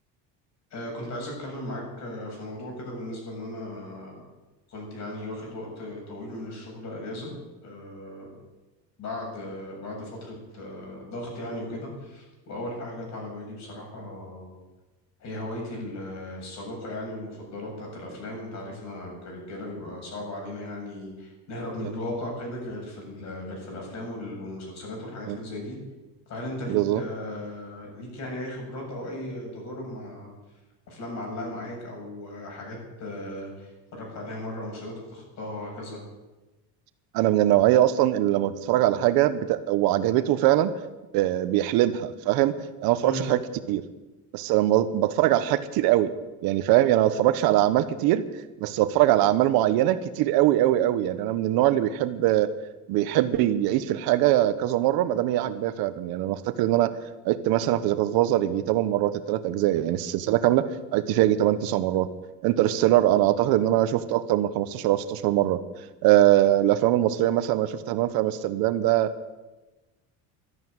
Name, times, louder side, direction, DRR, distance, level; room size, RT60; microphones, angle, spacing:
voice 1, 0.7-4.2 4.7-7.3 7.6-8.4 9.0-14.6 15.2-25.8 26.3-30.3 30.9-36.0 43.0-43.3, left 1 dB, 45° left, 0 dB, 7.6 m, -36 dB
voice 2, 26.7-27.0 37.1-40.7 41.1-43.4 43.7-43.8 44.3-46.1 46.4-48.2 48.6-52.5 52.9-56.9 57.2-62.1 62.4-65.6 66.0-69.1, right 13 dB, 70° right, 13 dB, 1.1 m, -22 dB
13.0 x 11.0 x 9.7 m, 1.1 s
cardioid pair, 140°, 37 cm